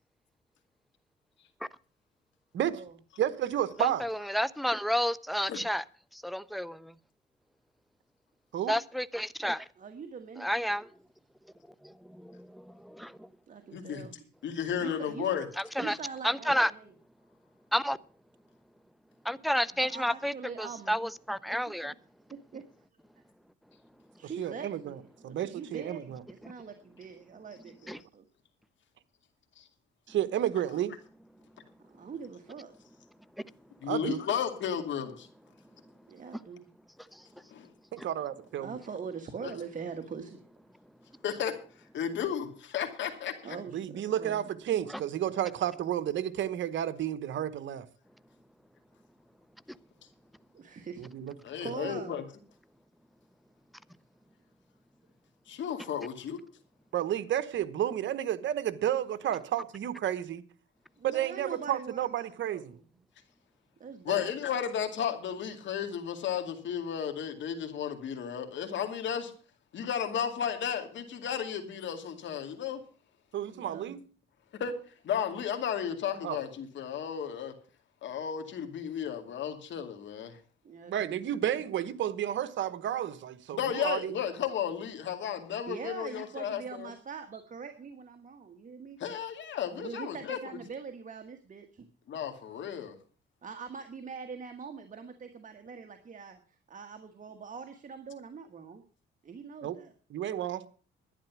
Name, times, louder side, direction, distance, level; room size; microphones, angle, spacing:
voice 1, 3.2-4.0 8.5-8.7 24.2-25.0 25.2-26.2 30.1-30.9 33.9-34.2 37.9-38.7 43.7-47.9 51.0-51.3 51.6-51.7 56.9-60.4 61.0-62.7 73.3-74.0 76.2-76.4 80.9-84.1 99.6-99.8 100.1-100.6, right 11 dB, 70° right, 1.1 m, -31 dB
voice 2, 3.8-5.8 6.1-6.9 8.7-9.7 10.4-10.9 11.8-13.3 15.6-16.0 16.2-16.7 17.7-18.0 19.2-21.9 27.9-28.0 37.1-37.3 38.0-38.1 44.9-45.0 49.7-49.8, equal, ahead, 0.6 m, -31 dB
voice 3, 9.8-10.7 13.5-14.2 14.8-15.3 15.8-16.9 19.8-20.9 21.5-21.9 22.3-22.6 24.2-28.2 31.8-32.7 36.1-36.7 38.5-40.4 43.4-44.5 50.5-51.0 51.6-52.2 61.0-62.8 63.8-64.6 73.4-74.0 80.6-81.3 85.6-89.0 89.8-91.8 93.4-96.4 96.7-98.8 99.2-99.9, right 6 dB, 40° right, 1.5 m, -43 dB
voice 4, 13.7-14.1 14.4-15.5 29.6-29.7 33.8-35.3 37.5-37.7 39.4-39.5 41.2-41.6 41.9-43.6 51.4-52.2 55.5-56.4 64.0-69.3 69.7-72.8 74.5-74.7 75.0-77.5 78.0-80.4 83.5-86.9 89.0-90.4 92.1-93.0, left 8 dB, 70° left, 2.3 m, -33 dB
11.5 x 10.0 x 6.0 m
cardioid pair, 90°, 20 cm